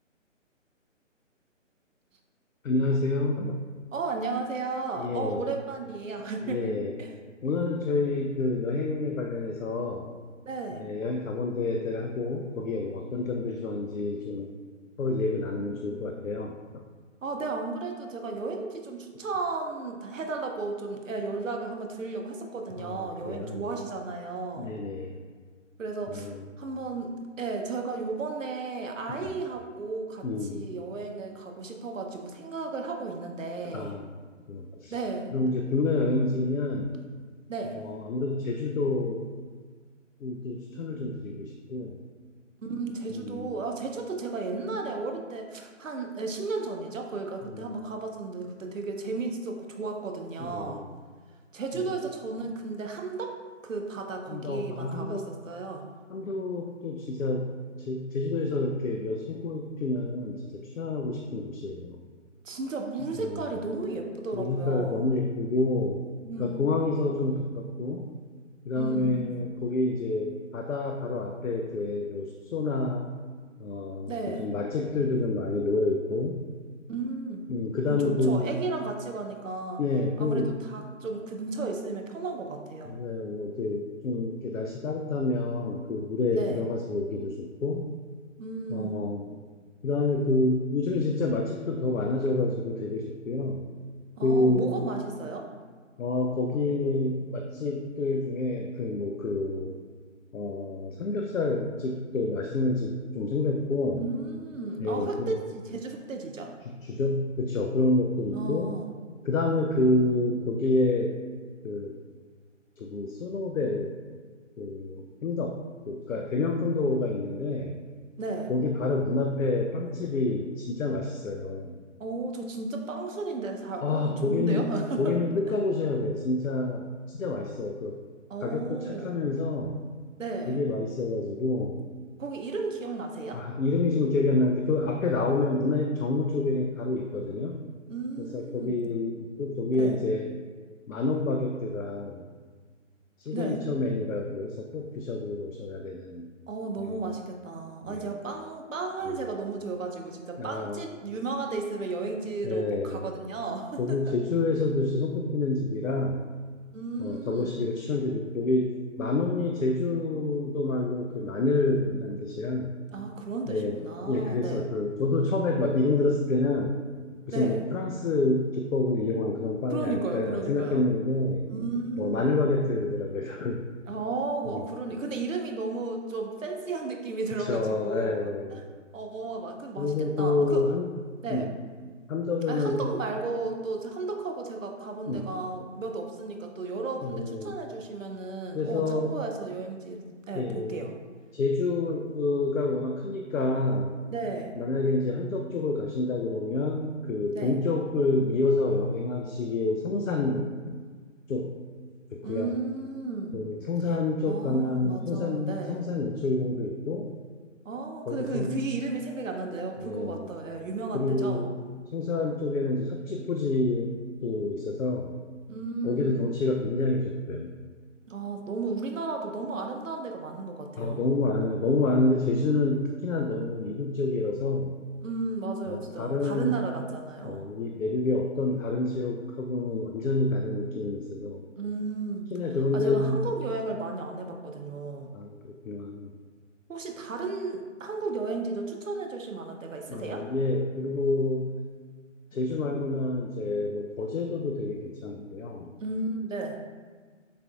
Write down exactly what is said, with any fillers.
안녕하세요. 어, 안녕하세요. 어, 예, 오랜만이에요. 예. 오늘 저희 그 여행 관련해서 네. 예, 여행 가본 데들 하고 거기에 어떤 점들이 좋았는지 좀 서로 얘기를 나누면 좋을 것 같아요. 어, 네, 안 그래도 제가 여행지 좀 추천해달라고 좀 예, 연락을 한번 드리려고 아, 했었거든요. 여행 그래요? 좋아하시잖아요. 네네. 그래서 음, 한번, 예, 제가 요번에 아이하고 음, 같이 여행을 가고 싶어가지고 생각을 하고 있는데, 아, 그, 네, 그럼 이제 국내 여행지면 네. 어, 아무래도 제주도 또 추천을 좀 드리고 싶고, 음, 제주도, 음, 아, 제주도 제가 옛날에 어릴 때, 한 십 년 전이죠? 그러니까 그때 한번 음, 가봤었는데, 그때 되게 재밌었고 좋았거든요. 네. 그 제주도에서 저는 근데 함덕? 그 바다 함덕, 아, 거기만 함덕 가봤었어요. 함덕도 진짜 제, 제주도에서 이렇게 몇 손꼽히면 진짜 추천하고 싶은 곳이에요. 진짜 물 색깔이 음, 너무 물색깔 너무 예쁘더라고요. 예쁘고, 그러니까 음, 공항에서 좀 가깝고, 그 음, 다음에 거기 이제 바다 바로 앞에 이렇게 뭐 숙소나 어, 무슨 네. 맛집들도 좀 많이 놓여 있고, 음, 음, 그 음, 다음에 좋죠. 그, 애기랑 같이 가니까 네, 아무래도 그, 다 좀 근처에 있으면 편한 것 같아요. 네, 뭐 이렇게 좀 이렇게 날씨 따뜻하면 그 물에 네. 들어가서 오기도 좋고, 음, 어, 그다음에 그 요즘에 진짜 맛집도 더 많아져가지고 되게 좋고요. 어, 뭐가 그 맛있어요? 어, 거기 맛집들 중에 그 뭐 그 어, 삼겹살 집도 맛있는 집 좀 생겼고, 음, 아, 예, 그 흑돼지, 제주 흑돼지죠. 주, 주죠, 그쵸, 그런 것도 있고, 어, 그다음에 그 거기에 그 저기 스노벨 그 콘도, 그러니까 대명 콘도가 있는데 네. 거기 바로 문 앞에 빵집이 진짜 맛있어요. 어, 저 진짜 빵순인데 잘, 어, 아, 좋은데요? 거기는, 거기는 꼭 가보셔야 돼요. 진짜, 진짜 맛있어요. 그, 가격도 어, 착하면서 되게 네. 맛있어가지고, 거기 이름 기억나세요? 아, 이름이 지금 기억이 안 나는데, 그 앞에 나오면 문화의 정문 쪽에 바로 있거든요. 그래서 음, 거기, 또 거기에 네. 이제 만원 바게트가 시그니처 네. 메뉴라고 해서 꼭 드셔보셔야 되는 어, 너무 메뉴입니다. 맛있겠다. 아니, 네. 제가 빵, 빵을 제가 너무 좋아해가지고, 진짜 아, 빵집 유명한 데 있으면 여행지로 꼭 네. 가거든요. 거기 제주에서도 손꼽히는 집이라, 어, 음, 가보시기를 추천드리고, 여기 만원이 제주도 말고 그 마늘이라는 뜻이라, 아, 그런 예, 예, 뜻이구나. 그래서 네. 그, 저도 처음에 막 이름 들었을 때는 무슨 뭐 네. 프랑스 기법을 이용한 그런 빵이 그러니까요, 아닐까 그러니까요. 생각했는데, 뭐 마늘 음, 바게트더라고요. 어, 음, 그러니. 근데 이름이 너무 좀 팬시한 느낌이 그쵸, 들어가지고. 예. 어, 어, 막, 그 그리고 맛있겠다. 그, 그, 한, 네. 음, 아니, 함덕 함정에는, 말고 또 함덕하고 제가 가본 음, 데가 몇 없으니까 또 여러 군데 음, 추천해 주시면은 어 그래서, 참고해서 여행지 네, 예, 볼게요. 제주가 워낙 크니까, 네, 만약에 이제 함덕 쪽을 가신다고 그러면, 그 네. 동쪽을 이어서 여행하시기에 성산 쪽 있고요. 음, 그 성산 쪽 아, 가면 맞아. 성산, 네. 성산 일출봉도 있고, 아, 근데 거기 그, 그 성, 이름이 생각이 안 나는데요. 그거 예, 맞다. 예, 유명한 데죠? 그리고 성산 쪽에는 이제 섭지코지도 있어서, 거기도 음, 경치가 굉장히 좋고요. 아, 너무 우리나라도 너무 아름다운 데가 많은 것 아, 같아요. 너무 많아요. 너무 많은데 제주는 특히나 너무 이국적이어서 음, 맞아요. 어, 진짜 다른 다른 나라 같잖아요. 어, 이 내륙의 어떤 다른 지역하고는 완전히 다른 느낌이 있어서 음, 특히나 아, 제가 그런데 한국 여행을 많이 안 해봤거든요. 아, 그렇구나. 혹시 다른 한국 여행지도 추천해 주실 만한 데가 있으세요? 어, 예, 그리고 제주 말고는 이제 뭐 거제도도 되게 괜찮고요. 음, 네.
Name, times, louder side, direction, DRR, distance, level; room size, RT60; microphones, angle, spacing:
voice 1, 2.6-3.6 5.0-5.4 6.5-6.9 7.4-10.1 10.8-14.5 15.0-16.5 22.8-23.6 24.6-25.2 26.1-26.5 29.1-29.3 30.2-30.6 33.6-34.1 34.5-35.0 35.3-37.0 37.7-39.3 40.2-42.0 43.1-43.6 47.5-47.8 50.4-50.9 51.7-51.9 54.3-55.2 56.1-57.5 57.8-62.0 63.2-63.5 64.3-66.0 66.4-68.0 68.7-73.1 73.6-76.4 77.5-78.5 79.8-80.5 82.9-87.9 88.7-89.2 89.8-93.7 94.2-94.7 96.0-99.7 100.3-104.1 104.8-105.4 106.6-108.7 109.3-111.1 111.6-111.9 112.8-113.9 114.6-115.5 115.9-117.8 118.5-121.8 123.8-128.0 128.4-129.8 130.5-131.8 133.3-137.6 138.2-140.3 140.9-142.2 143.2-146.3 146.9-147.0 147.8-148.1 149.0-149.2 150.4-150.8 152.4-153.0 153.8-156.2 157.0-158.7 159.0-162.7 163.5-163.8 164.1-166.8 167.3-171.5 172.0-173.7 174.5-174.6 177.4-178.6 179.8-180.9 181.3-181.5 182.1-182.9 185.1-185.3 187.0-187.5 188.5-189.1 190.3-190.9 191.3-193.9 194.6-200.7 201.3-201.5 202.1-202.5 203.3-207.1 208.1-208.6 209.8-210.3 210.9-211.6 211.9-213.9 214.2-215.1 215.8-217.5 220.8-224.8 225.7-226.6 227.2-231.4 232.3-233.2 235.1-236.1 239.9-241.5 242.3-245.7, left 2 dB, 85° left, 3 dB, 0.5 m, -28 dB
voice 2, 3.9-7.1 10.5-10.9 17.2-24.7 25.8-34.0 34.9-35.3 37.5-37.8 42.6-50.8 51.5-53.3 53.6-55.9 62.4-65.1 66.2-66.6 68.7-69.3 74.0-74.5 76.9-77.5 77.8-79.8 80.2-83.0 86.3-86.6 88.4-89.0 94.2-95.5 103.9-106.6 108.3-108.9 118.2-118.5 122.0-125.1 128.3-129.1 130.2-130.6 132.2-133.4 137.9-138.8 139.8-140.0 143.3-143.6 146.5-154.2 156.7-157.6 162.9-164.7 167.3-167.6 169.7-170.9 171.5-172.3 173.9-178.6 178.9-180.6 181.2-181.5 182.5-190.9 194.1-194.6 197.3-197.5 202.2-203.4 204.2-205.9 207.6-211.5 215.5-216.2 218.1-221.1 225.0-227.5 231.6-232.3 232.7-235.1 236.7-240.2 245.8-246.6, right 3 dB, 75° right, 3 dB, 0.7 m, -34 dB
6.6 x 2.5 x 2.4 m, 1.5 s
figure-of-eight pair, 140°, 39 cm